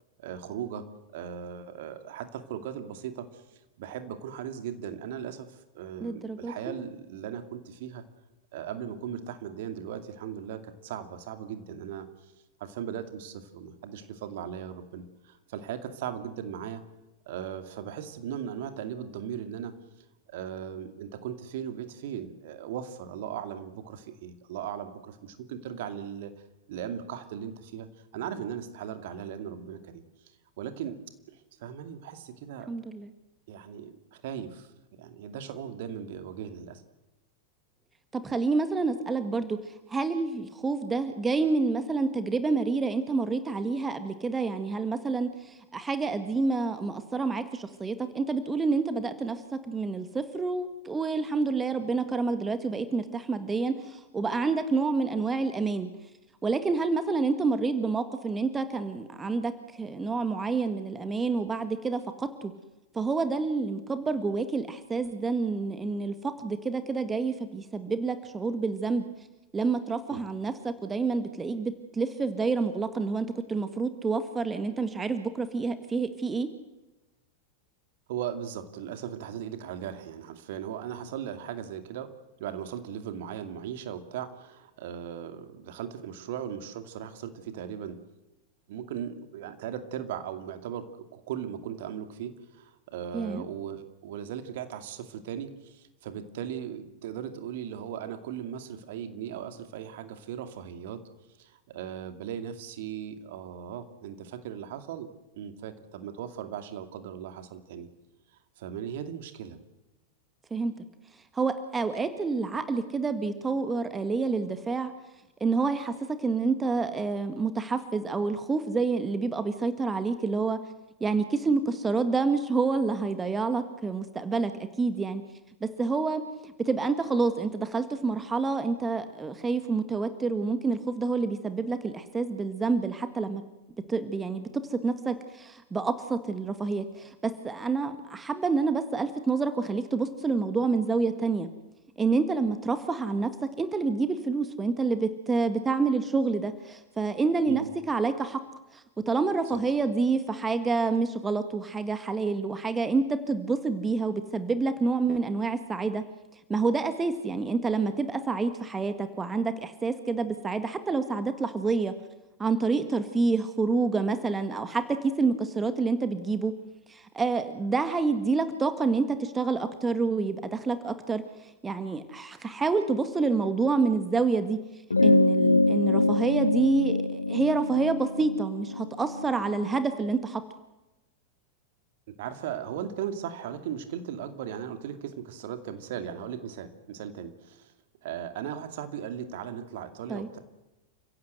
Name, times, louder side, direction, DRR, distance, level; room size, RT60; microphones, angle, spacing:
voice 1, 0.2-0.8 1.1-8.0 8.5-12.1 12.6-16.8 17.3-26.3 26.7-27.9 28.1-30.0 30.6-31.0 31.3-32.7 33.5-36.8 70.1-70.2 78.1-82.1 82.4-88.0 88.7-101.0 101.4-105.1 105.4-107.9 108.6-109.6 147.5-147.7 182.2-187.7 188.0-190.4, right 9 dB, 55° right, 9 dB, 2.3 m, -38 dB
voice 2, 6.0-6.7 32.7-33.1 38.1-39.6 39.9-55.9 56.4-62.5 62.9-69.0 69.5-76.5 93.1-93.4 110.5-110.7 111.3-114.9 115.4-115.9 116.2-120.6 121.0-124.5 124.8-125.2 125.6-133.4 133.9-141.5 142.0-143.3 143.6-148.4 148.7-156.0 156.5-161.9 162.4-166.5 166.9-171.2 171.6-174.6 175.0-180.4 190.1-190.3, right 4 dB, 15° right, 10 dB, 1.7 m, -28 dB
sound 1, 174.9-179.8, left 2 dB, 80° left, 1.0 m, -24 dB
29.5 x 16.5 x 8.0 m, 1.0 s
figure-of-eight pair, 90°, 0 cm